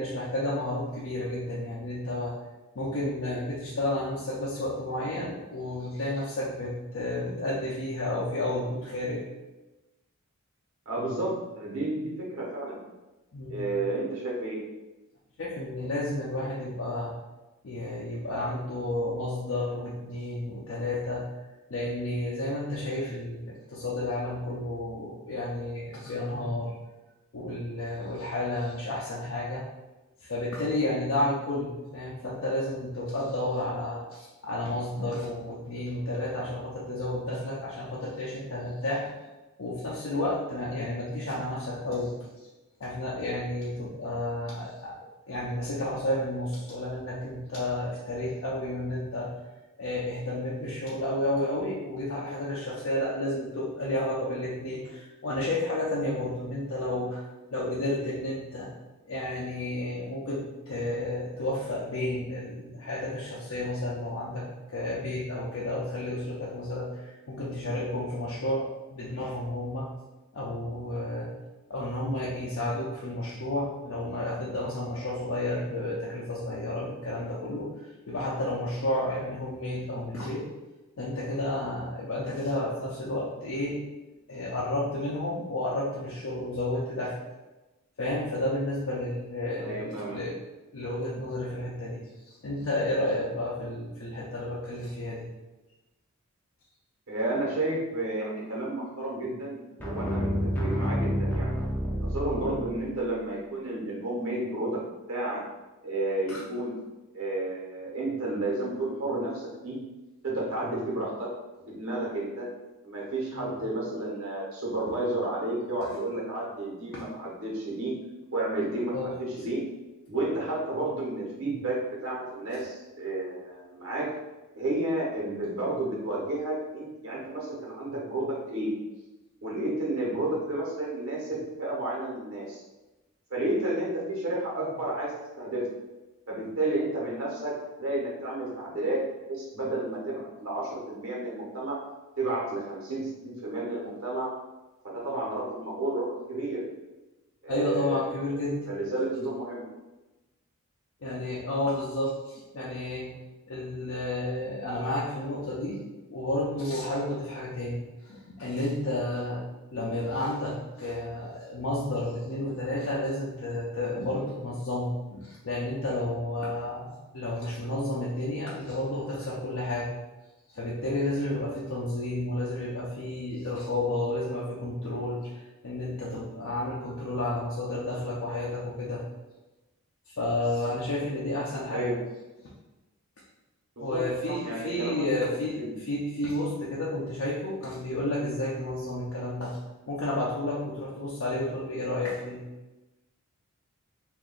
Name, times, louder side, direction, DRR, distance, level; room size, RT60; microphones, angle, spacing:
voice 1, 0.0-2.3 2.8-9.2 13.3-13.7 15.4-17.1 17.6-21.3 21.7-26.7 27.3-29.7 30.2-39.0 39.6-42.5 42.8-45.0 45.3-49.3 49.8-57.2 57.5-58.7 59.0-69.9 70.3-71.4 71.7-80.5 81.0-83.8 84.3-87.2 88.0-90.3 90.7-95.3 102.3-102.6 106.3-106.4 113.3-113.6 116.9-117.0 118.9-119.1 147.5-148.7 151.0-153.1 153.5-155.8 156.1-159.4 159.7-170.0 170.5-179.0 180.1-181.9 182.4-182.5 183.8-189.6 189.9-192.4, left 1 dB, 65° left, -6 dB, 0.6 m, -31 dB
voice 2, 10.9-12.8 13.5-14.6 89.6-90.2 97.1-100.3 100.6-101.5 102.1-104.8 105.1-105.4 105.8-106.7 107.1-109.8 110.2-111.3 111.7-112.5 112.8-117.9 118.3-119.6 120.1-124.1 124.5-128.7 129.4-132.6 133.3-135.1 135.4-135.6 136.3-137.5 137.8-139.0 139.3-141.8 142.2-144.3 144.8-146.6 147.4-148.2 148.7-149.6 181.7-181.9 183.8-185.3 185.6-185.7, right 2 dB, 65° right, -4 dB, 1.1 m, -31 dB
sound 1, 99.8-102.9, equal, 10° left, 0.4 m, -29 dB
2.9 x 2.5 x 3.8 m, 1.1 s
head